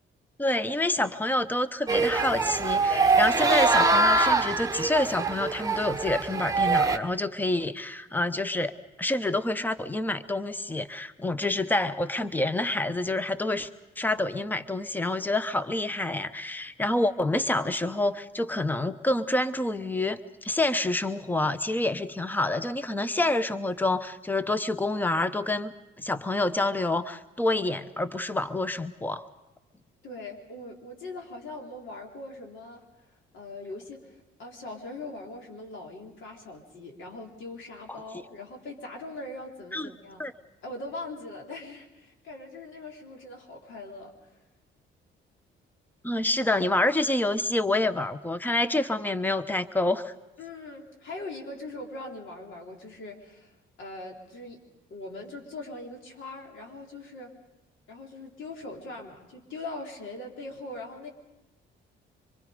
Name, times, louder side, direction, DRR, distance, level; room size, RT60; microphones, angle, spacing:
voice 1, 0.4-8.7 9.0-13.7 14.0-29.2 39.7-39.9 40.2-40.3 46.0-50.1, left 2 dB, 10° left, 12 dB, 0.9 m, -27 dB
sound 1, 1.9-7.0, right 3 dB, 15° right, 1.3 m, -23 dB
voice 2, 30.0-32.8 33.3-40.2 40.6-44.3 50.4-53.5 53.8-54.6 54.9-57.3 57.9-61.1, left 2 dB, 75° left, 0 dB, 3.9 m, -41 dB
26.0 x 23.0 x 5.2 m, 1.0 s
cardioid pair, 90°, 20 cm